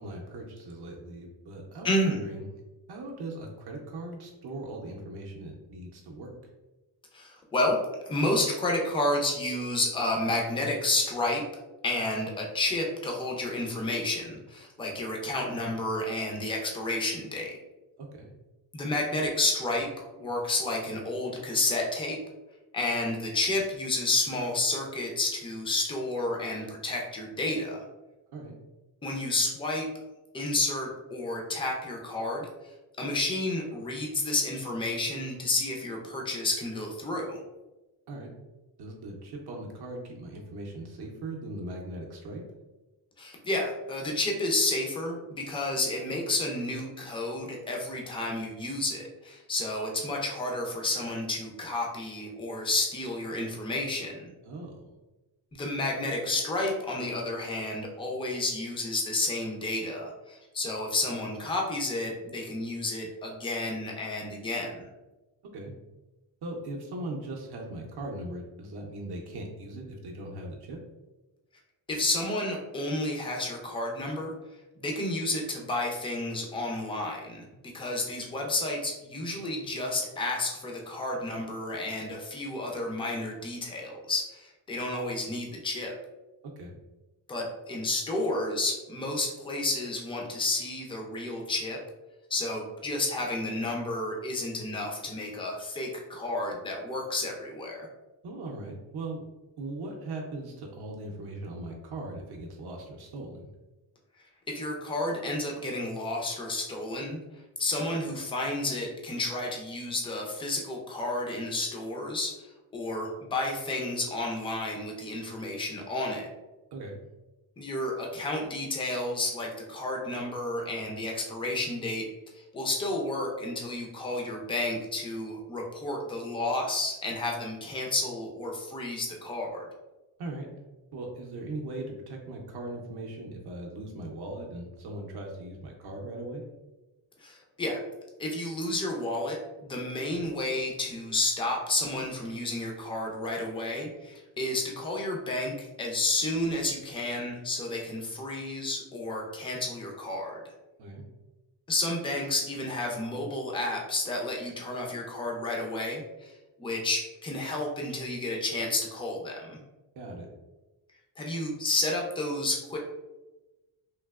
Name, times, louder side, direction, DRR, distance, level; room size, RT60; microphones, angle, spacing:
voice 1, 0.0-2.5 2.9-6.3 18.0-18.3 28.3-28.5 38.1-38.3 38.8-42.4 54.4-54.8 65.5-65.7 66.4-70.8 86.4-86.7 98.2-99.2 99.6-103.5 116.7-116.9 130.2-130.5 130.9-136.4 150.8-151.0 160.0-160.3, right 2 dB, 60° right, 0 dB, 0.5 m, -39 dB
voice 2, 1.8-2.2 7.1-7.8 8.1-11.4 11.8-17.5 18.7-22.2 22.7-27.8 29.0-29.9 30.3-37.4 43.2-54.3 55.5-64.8 71.9-74.3 74.8-77.5 77.7-85.9 87.3-91.8 92.3-97.9 104.5-107.2 107.6-116.3 117.6-122.1 122.3-129.7 137.2-137.8 138.2-150.4 151.7-156.3 156.6-159.6 161.2-162.8, left 2 dB, 15° left, 0 dB, 0.3 m, -31 dB
3.1 x 2.7 x 2.3 m, 1.1 s
wide cardioid pair, 170°, 45 cm